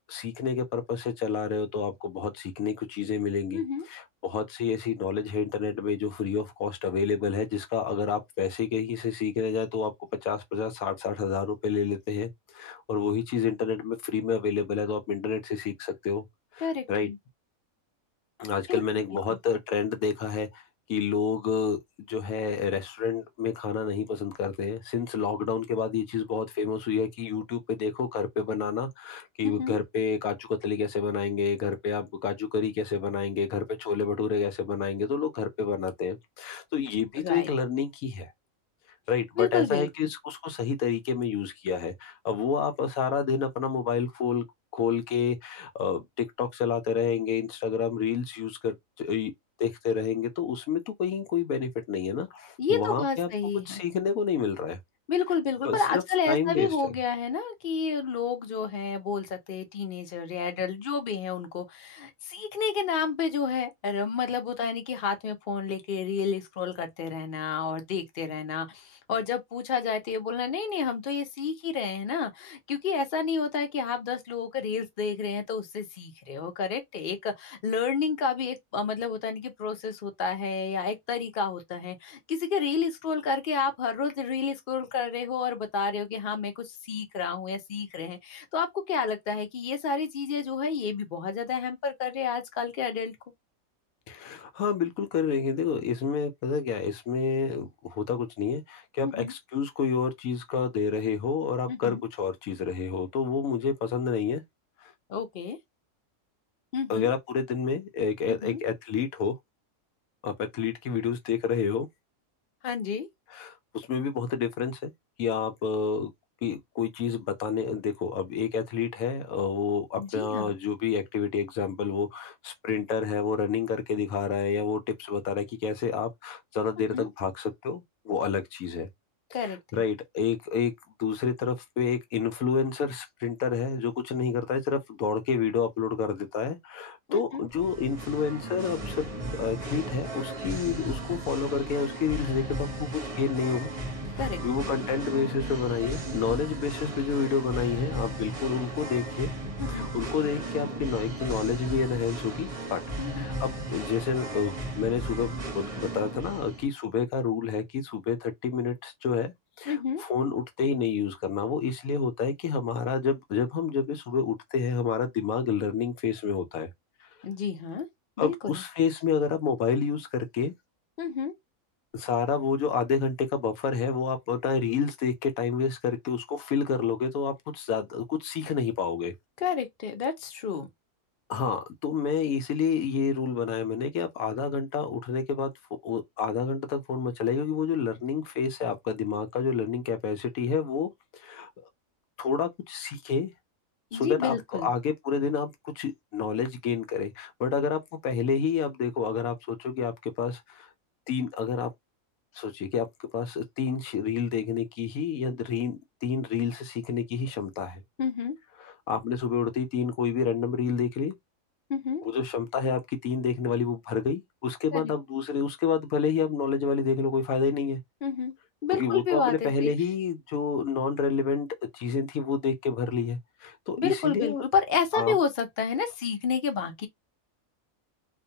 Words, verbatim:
सीखने के पर्पज़ से चला रहे हो तो आपको बहुत सीखने को चीज़ें मिलेंगी। हुँ, हुँ। बहुत सी ऐसी नॉलेज है इंटरनेट में जो फ्री ऑफ कॉस्ट अवेलेबल है, जिसका अगर आप पैसे के ही से सीखने जाएँ तो आपको पचास पचास, साठ साठ हज़ार रुपए ले लेते हैं, और वही चीज़ इंटरनेट में फ्री में अवेलेबल है तो आप इंटरनेट से सीख सकते हो, करेक्ट राइट? है। आजकल मैंने बिल्कुल, एक बिल्कुल। बहुत ट्रेंड देखा है कि लोग जो है रेस्टोरेंट में खाना नहीं पसंद करते हैं। सिंस लॉकडाउन के बाद ये चीज़ बहुत फेमस हुई है कि यूट्यूब पे देखो घर पे बनाना, कि हुँ, हुँ। घर पे काजू कतली कैसे बनाएँगे, घर पे आप काजू करी कैसे बनाएँगे, घर पे छोले भटूरे कैसे बनाएँगे, तो लोग घर पे बनाते हैं। तो ये भी तो एक राइट। लर्निंग ही है। राइट, बट बिल्कुल, ऐसा है कि बिल्कुल। इस उसको सही तरीके में यूज़ किया है। अब वो आप सारा दिन अपना मोबाइल फ़ोल खोल के अ, टिकटॉक चलाते रहेंगे, इंस्टाग्राम रील्स यूज़ कर इ देखते रहेंगे, तो उसमें तो कहीं कोई बेनिफिट नहीं है ना। ये तो वहाँ बात पे आपको सही कुछ है। सीखने को नहीं मिल रहा है। बिल्कुल, बिल्कुल। अ, पर सिर्फ आजकल टाइम ऐसा भी वेस्ट हो है। गया है ना कि लोग जो हैं बोल सकते हैं टीनेजर या एडल्ट जो भी हैं उनको सीखने के नाम पे जो है र मतलब होता है ना कि हाथ में फ़ोन लेके रील स्क्रॉल करते रहना और देखते रहना, और जब पूछा जाए तो ये बोलना नहीं, नहीं हम तो ये सीख ही रहे हैं ना। क्योंकि ऐसा नहीं होता है कि आप दस लोगों का रील्स देख रहे हैं तो उससे सीख रहे हो, करेक्ट? एक लर्निंग का भी एक अ, मतलब होता है ना कि प्रोसेस होता है या एक तरीका होता है। किसी के रील स्क्रॉल करके आप हर रोज रील स्क्रॉल कर रहे हो और बता रहे हो कि हाँ मैं कुछ सीख रहा हूँ या सीख रहे हैं, तो आपको क्या लगता है कि ये सारी चीजें जो है ये भी बहुत ज्यादा हैम्पर कर रहे हैं आजकल के एडल्ट को? हाँ, बिल्कुल कर रहे हैं। देखो इसमें पता है क्या है, इसमें होता कुछ नहीं है कि आप हम्म। एक्सक्यूज़ कोई और चीज़ का दे रहे हो और आप कर हम्म। कुछ और चीज़ रहे हो, तो वो मुझे पसंद नहीं है। ओके। हम्म। अगर आप पूरे दिन में एक ए हम्म। एक एथलीट हो, आप एथलीट की वीडियोज़ देख रहे हो, हाँ जी। उसमें भी बहुत डिफरेंस है कि आप अ, कि कोई चीज़ बताने देखो अब एक एथलीट है, अ, वो जी अपना हाँ। जो भी एक्टिविटी एग्ज़ाम्पल वो स्प्रिंटर है, वो रनिंग करके दिखा रहा है या वो टिप्स बता रहा है कि कैसे आप ज़्यादा देर हम्म। तक भाग सकते हो, वो अलग चीज़ है। करेक्ट है। राइट, एक एक दूसरी तरफ पे एक इन्फ्लुएंसर स्प्रिंटर है जो कुछ नहीं करता है, सिर्फ दौड़ के वीडियो अपलोड कर देता है। तो हम्म। जो इन्फ्लुएंसर अब सब एथलीट है उसकी वीड उसको फॉलो करके या उसकी रील्स देख के तो आपको कुछ गेन नहीं होगा। करेक्ट वो है। कंटेंट बेसिस पे बनाई है, नॉलेज बेसिस पे जो वीडियो बनाई है आप बिल्कुल उनको देखिए। हम्म। उनको देख के आपकी नॉ एक तो नॉलेज भी एनहांस होगी, बट हम्म। अब जैसे अ, मैंने सुबह ब बताया था ना कि सुबह का रूल है कि सुबह तीस मिनट्स जो है हम्म। फ़ोन उठते ही नहीं यूज़ करना। वो इसलिए होता है कि हमारा जब जब हम जब भी सुबह उठते हैं हमारा दिमाग लर्निंग फ़ेज़ में होता है। जी हाँ। अब बिल्कुल। उस फ़ेज़ में अगर आप मोबाइल यूज़ करके हम्म। सारा वो जो आधे घंटे का बफर है वो आप पता है रील्स देख के टाइम वेस्ट करके उसको फ़िल कर लोगे तो आप कुछ ज़्यादा कुछ सीख नहीं पाओगे। करेक्ट है, दैट्स ट्रू। हाँ, तो मैं इसीलिए ये रूल बनाया मैंने कि आप आधा घंटा उठने के बाद फ़ो ओ आधा घंटा तक फ़ोन मत चलाइए, क्योंकि वो जो लर्निंग फ़ेज़ है आपका दिमाग का जो लर्निंग कैपेसिटी है वो अ, थोड़ा कुछ सीखे, सो जी दैट आपको बिल्कुल। आगे पूरे दिन आप कुछ नॉलेज गेन करें। बट अगर आपको पहले ही आप देखो अगर आप सोचो कि आपके पास तीन अगर आप सोचिए कि आपके पास तीन श रील देखने की ही या रील तीन रील से सीखने की ही क्षमता है। हम्म। आपने सुबह उठते ही तीन कोई भी रैंडम रील देख ली, हम्म। वो जो क्षमता है आपकी तीन देखने वाली वो भर गई। उसके बाद करेक्ट। आप दूसरे उसके बाद भले ही आप नॉलेज वाली देख लो कोई फ़ायदा ही नहीं है। हम्म। क्योंकि बिल्कुल वो भी तो आपने बात है सही। पहले ही जो नॉन रेलेवेंट चीज़ें थी वो देख के भर ली है। तो बिल्कुल, इसलिए बिल्कुल। पर ऐसा भी आप हो सकता है ना सीखने के बाकी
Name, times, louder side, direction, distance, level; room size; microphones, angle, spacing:
voice 1, 0.1-9.9 10.2-16.2 16.5-17.1 18.4-20.6 20.9-21.8 22.1-38.3 39.1-44.4 44.7-49.3 49.6-54.8 55.6-56.7 94.1-104.4 104.8-104.9 106.9-109.4 110.2-111.9 113.3-114.9 115.2-116.1 116.4-128.9 129.4-130.7 131.0-139.0 139.4-143.7 144.1-149.3 149.7-152.8 153.1-166.7 168.2-170.5 171.9-179.1 181.3-185.5 185.8-191.6 192.2-193.3 193.9-200.7 201.1-201.7 202.3-202.9 203.1-207.8 208.6-211.1 212.0-217.8 218.7-221.5 221.7-224.4 224.9-225.2, left 6 dB, 80° left, 1.0 m, -29 dB
voice 2, 3.5-3.8 16.6-17.2 18.7-18.8 19.3-19.4 29.4-29.8 37.2-37.5 39.4-40.1 52.6-53.8 55.1-93.1 99.0-99.3 101.7-102.0 105.1-105.6 106.7-107.1 108.3-108.6 112.6-113.1 119.9-120.5 126.9-127.1 129.3-129.8 137.1-137.4 144.2-144.7 149.6-149.9 153.0-153.2 159.7-160.0 167.2-167.9 168.2-168.6 171.0-171.3 179.4-180.7 193.9-194.7 208.0-208.4 211.7-212.0 214.7-214.9 218.0-218.3 218.6-219.7 223.8-226.9, left 6 dB, 50° left, 0.7 m, -30 dB
Singing, 137.5-156.6, right 2 dB, 35° right, 0.6 m, -35 dB
2.5 x 2.2 x 2.6 m
omnidirectional pair, 1.5 m